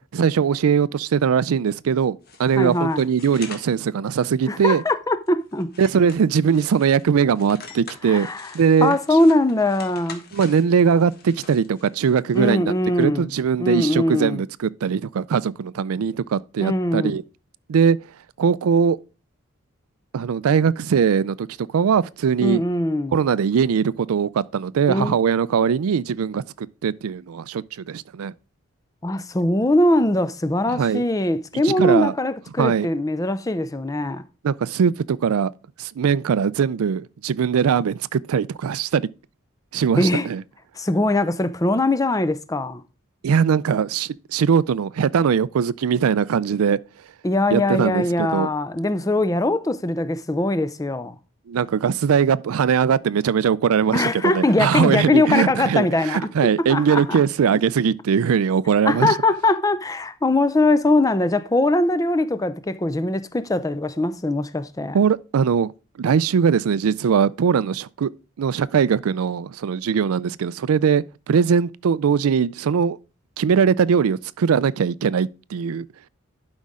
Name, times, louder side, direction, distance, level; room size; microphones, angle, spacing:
voice 1, 0.1-4.8 5.8-8.3 8.5-9.0 10.3-17.2 17.7-18.0 18.4-19.0 20.1-21.5 21.7-22.6 23.1-28.3 30.7-31.0 31.6-32.1 32.6-32.9 34.4-35.5 35.8-39.1 39.7-40.4 43.2-46.8 47.5-48.5 51.5-59.1 64.9-65.7 66.0-68.1 68.4-73.0 73.4-75.9, right 7 dB, 85° right, 0.4 m, -20 dB
sound 1, 2.2-3.8 4.1-4.2 4.8-4.9 5.3-7.0 7.4-12.4, left 5 dB, 45° left, 1.5 m, -43 dB
voice 2, 2.6-3.0 4.5-5.7 8.1-8.5 8.8-10.2 12.3-13.3 13.6-14.4 16.6-17.2 22.4-23.2 24.9-25.2 29.0-34.2 40.0-40.3 40.8-42.8 47.2-51.1 53.9-56.2 56.6-57.2 58.8-65.0, left 2 dB, 15° left, 0.5 m, -21 dB
11.5 x 5.3 x 3.6 m
head